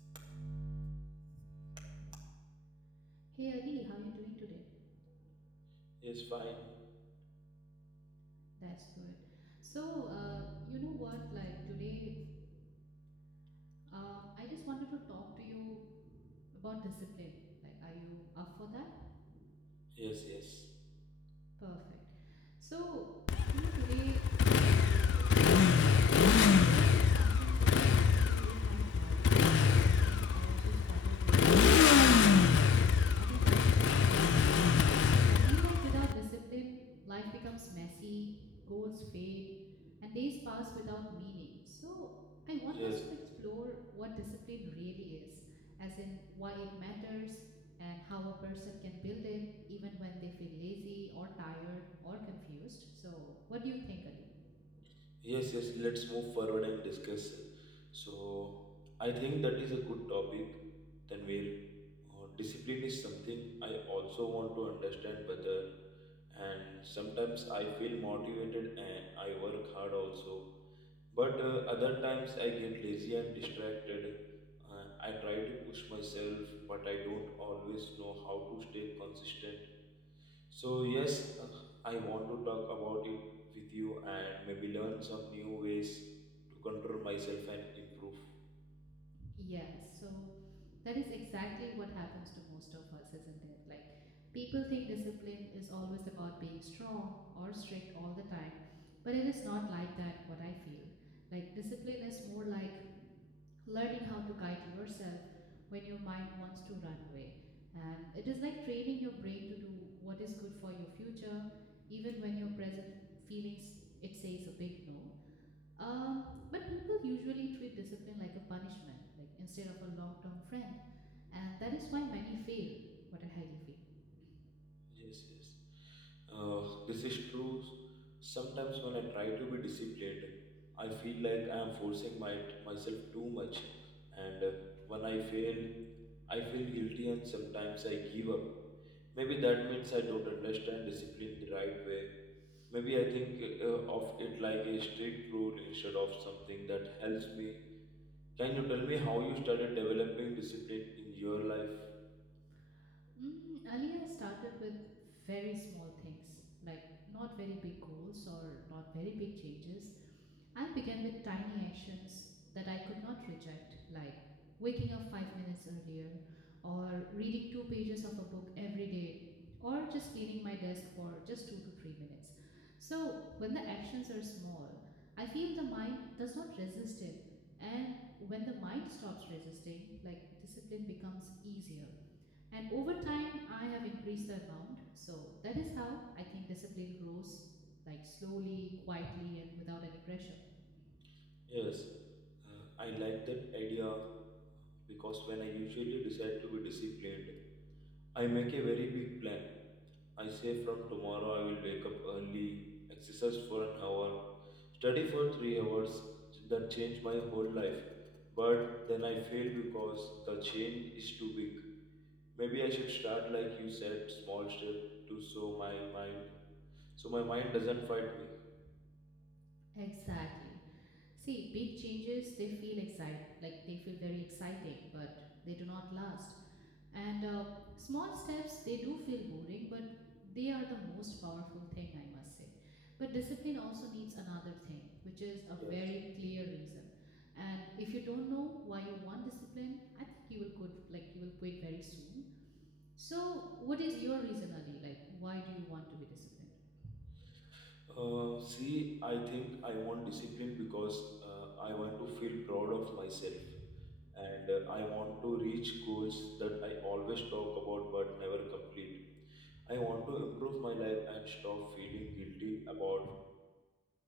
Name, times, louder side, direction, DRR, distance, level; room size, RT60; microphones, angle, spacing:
voice 1, 0.3-0.9 6.0-6.6 10.1-10.4 11.1-12.2 20.0-20.4 42.7-43.0 55.2-57.3 57.9-58.5 59.0-60.4 61.1-61.5 62.1-65.6 66.4-70.4 71.2-74.0 74.7-75.4 75.7-76.4 76.7-79.6 80.6-81.5 81.8-83.1 83.7-86.0 86.6-87.6 88.0-88.1 125.0-125.1 126.3-127.6 128.2-129.7 130.0-130.2 130.8-132.4 132.6-133.6 134.1-134.5 134.9-135.6 136.3-138.4 139.2-140.8 141.2-142.0 142.7-147.5 148.4-151.6 191.5-191.7 192.5-194.0 195.0-197.2 198.1-199.4 200.2-201.8 202.0-202.5 203.1-204.1 204.8-205.8 206.5-207.7 208.4-208.6 208.9-211.5 212.4-214.0 214.3-214.7 215.1-216.2 217.0-218.2 235.6-235.7 247.9-251.9 252.2-253.3 254.2-258.4 258.8-258.9 259.7-263.1, equal, 25° right, 2 dB, 1.4 m, -39 dB
voice 2, 3.4-4.6 8.6-12.1 13.9-15.8 16.5-18.9 21.6-23.1 23.5-24.3 24.5-25.3 25.8-26.0 26.6-29.2 29.5-31.4 31.7-34.6 35.3-39.4 40.0-42.1 42.5-43.0 43.4-45.4 45.8-47.4 47.8-49.4 49.7-54.3 89.2-90.3 90.8-100.9 101.3-102.9 103.7-105.2 105.7-107.3 107.7-111.4 111.9-112.9 113.3-113.7 114.1-115.1 115.8-120.7 121.3-122.8 123.2-123.7 142.5-142.7 152.8-152.9 153.2-154.7 155.1-156.8 157.1-160.1 160.5-162.2 162.5-164.1 164.6-169.2 169.6-174.8 175.2-177.1 177.6-181.9 182.5-187.4 187.9-190.4 219.7-225.1 225.4-226.3 226.6-227.4 227.8-229.8 230.2-234.9 235.2-242.2 243.0-246.5 246.8-247.0 263.0-263.1, right 1 dB, 65° right, 1 dB, 0.9 m, -44 dB
Motorcycle, 23.3-36.1, left 6 dB, 85° left, 0.4 m, -26 dB
11.5 x 5.4 x 8.0 m, 1.3 s
head